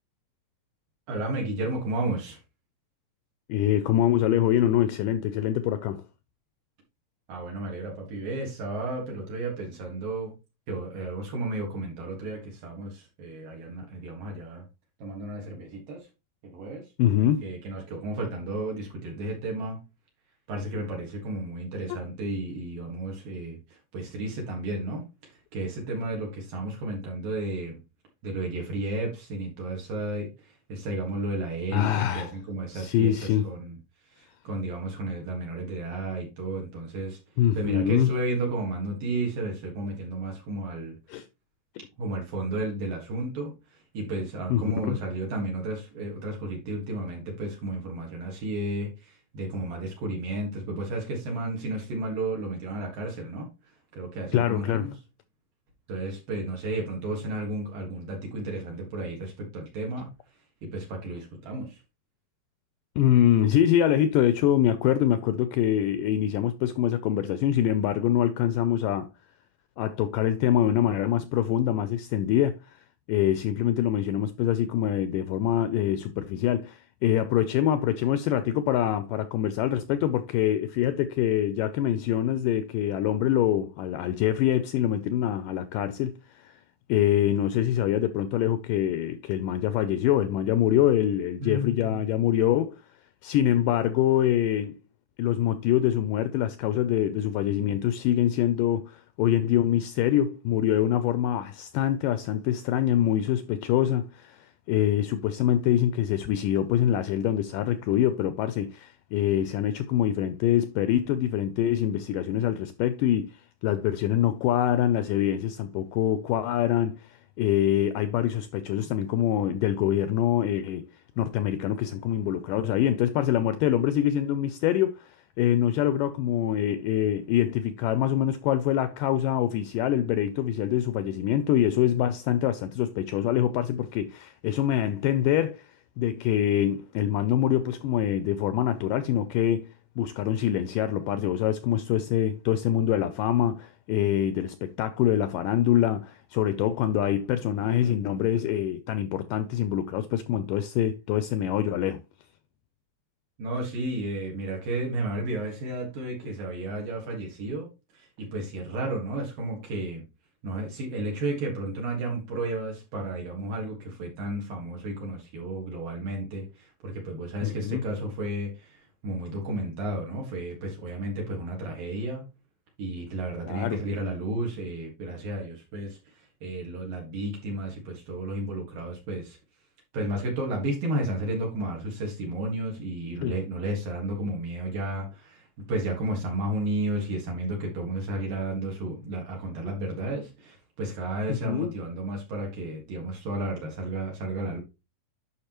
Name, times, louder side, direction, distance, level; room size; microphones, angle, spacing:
voice 1, 1.1-2.4 7.3-10.3 10.7-14.6 15.0-16.1 16.4-16.9 17.4-19.8 20.5-27.8 28.2-33.2 33.4-33.8 34.1-37.2 37.5-40.9 42.0-53.5 54.0-54.9 55.9-60.1 60.6-61.8 91.4-92.0 153.4-160.0 160.4-172.3 172.8-179.4 179.9-194.6, right 1 dB, 65° right, 3.3 m, -32 dB
voice 2, 3.5-6.0 17.0-17.5 31.7-32.3 32.7-33.5 37.4-38.1 41.1-41.3 44.5-45.0 54.3-54.9 63.0-69.1 69.8-72.8 73.1-86.6 86.9-92.8 93.2-94.8 95.2-113.3 113.6-120.9 121.2-135.7 136.0-139.7 140.0-152.0 167.4-167.8 173.5-173.8 183.2-183.4 191.3-191.7, left 11 dB, 85° left, 1.9 m, -25 dB
9.8 x 5.8 x 3.0 m
omnidirectional pair, 4.3 m